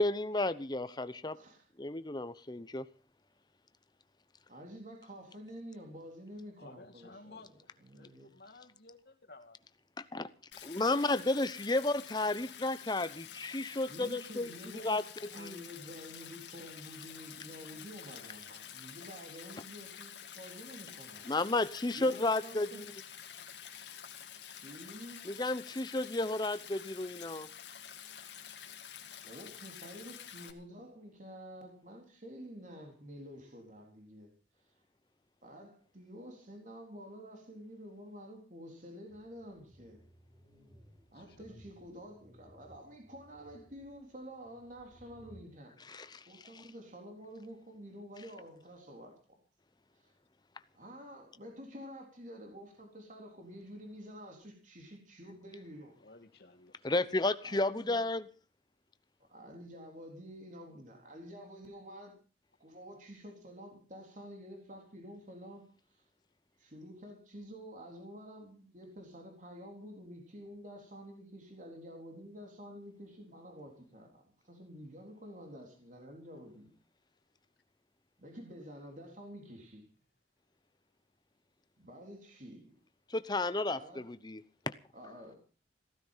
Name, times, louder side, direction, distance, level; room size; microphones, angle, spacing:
voice 1, 0.0-1.4 1.8-2.9 10.0-10.3 10.6-15.6 21.2-22.9 25.2-27.5 45.9-46.6 56.8-58.2 83.1-84.7, left 2 dB, 25° left, 0.9 m, -33 dB
voice 2, 1.3-1.7 4.5-7.4 7.8-8.3 13.9-15.0 15.3-21.3 22.0-22.8 24.6-25.3 29.3-34.3 35.4-40.0 41.1-45.8 46.3-49.4 49.9-50.1 50.7-55.9 57.4-58.1 59.3-62.2 62.6-66.0 66.6-76.7 78.2-79.8 81.8-82.7 83.7-84.1 84.9-85.4, equal, 45° right, 3.8 m, -49 dB
voice 3, 6.6-9.6 41.1-41.6 56.0-57.2, left 2 dB, 60° left, 2.5 m, -56 dB
Stream, 10.5-30.5, left 9 dB, 75° left, 2.2 m, -49 dB
sound 1, 39.1-45.5, equal, 20° right, 3.0 m, -60 dB
16.0 x 14.5 x 5.6 m
head